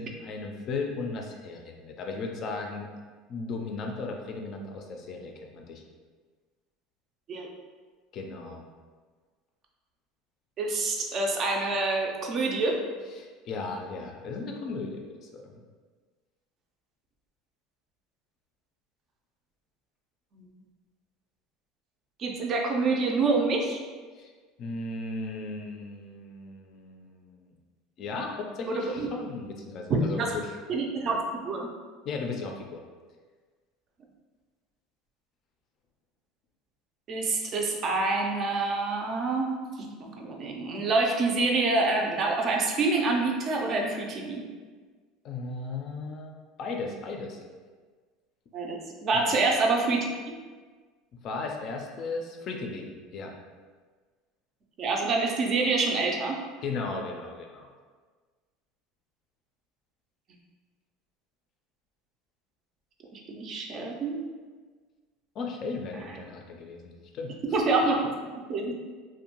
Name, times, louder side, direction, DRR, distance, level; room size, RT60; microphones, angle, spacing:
voice 1, 0.0-2.9 3.3-5.8 8.1-8.6 13.2-15.6 24.1-24.3 24.6-27.5 28.0-30.5 32.1-32.8 45.2-47.4 49.1-49.4 51.2-53.3 56.6-57.7 65.4-67.6, left 3 dB, 45° left, 2 dB, 0.4 m, -36 dB
voice 2, 10.6-12.8 20.3-20.4 22.2-23.8 28.7-29.1 29.9-30.4 30.7-31.7 37.1-39.5 39.8-44.4 48.5-50.1 54.8-56.4 63.1-64.2 67.4-68.1 68.5-68.7, right 3 dB, 40° right, 1 dB, 0.4 m, -27 dB
2.6 x 2.1 x 2.9 m, 1.5 s
supercardioid pair, 130°, 0 cm